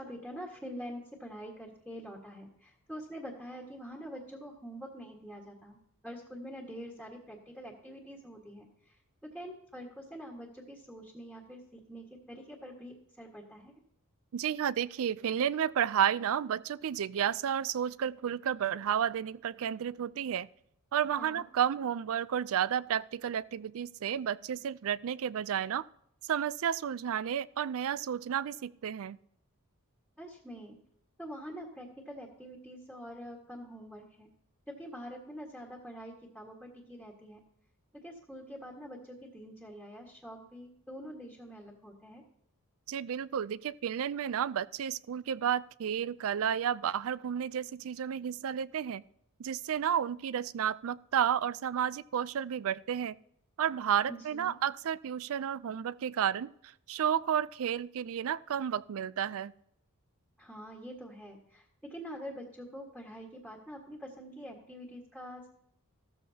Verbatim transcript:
बेटा ना फ़िनलैंड से पढ़ाई करके लौटा है, तो उसने बताया कि वहाँ ना बच्चों को होमवर्क नहीं दिया जाता और स्कूल में ना ढेर सारी प्रैक्टिकल एक्टिविटीज़ होती है। तो क्या इन फ़र्कों से ना बच्चों की सोचने या फिर सीखने के तरीके पर भी असर पड़ता है? जी हाँ, देखिए फिनलैंड में पढ़ाई ना बच्चों की जिज्ञासा और सोच कर खुलकर बढ़ावा देने पर केंद्रित होती है। और वहाँ ना हाँ, कम होमवर्क और ज्यादा प्रैक्टिकल एक्टिविटीज से बच्चे सिर्फ रटने के बजाय ना समस्या सुलझाने और नया सोचना भी सीखते हैं। सच में। तो वहाँ ना प्रैक्टिकल एक्टिविटीज़ और अ, कम होमवर्क है, जबकि भारत में ना ज़्यादा पढ़ाई किताबों पर टिकी रहती है। तो क्या स्कूल के बाद ना बच्चों की दिनचर्या या शौक भी दोनों देशों में अलग होते हैं? जी बिल्कुल, देखिए फिनलैंड में ना बच्चे स्कूल के बाद खेल, कला या बाहर घूमने जैसी चीजों में हिस्सा लेते हैं, जिससे ना उनकी रचनात्मकता और सामाजिक कौशल भी बढ़ते हैं। और भारत में ना जी, अक्सर ट्यूशन और होमवर्क के कारण शौक और खेल के लिए ना कम वक्त मिलता है। हाँ, ये तो है। लेकिन ना अगर बच्चों को पढ़ाई के बाद ना अपनी पसंद की एक्टिविटीज़ का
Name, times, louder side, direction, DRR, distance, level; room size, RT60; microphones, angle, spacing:
voice 1, 0.0-5.8 6.0-8.9 9.2-13.7 21.2-21.4 30.2-30.8 31.2-34.3 34.7-37.4 37.9-42.2 54.1-54.6 60.4-65.5, equal, ahead, 0 dB, 1.6 m, -45 dB
voice 2, 14.3-20.5 20.9-25.8 26.3-29.2 42.9-49.0 49.4-53.2 53.6-56.5 56.9-59.5, right 9 dB, 65° right, 19 dB, 0.4 m, -32 dB
15.0 x 14.0 x 2.8 m, 0.75 s
head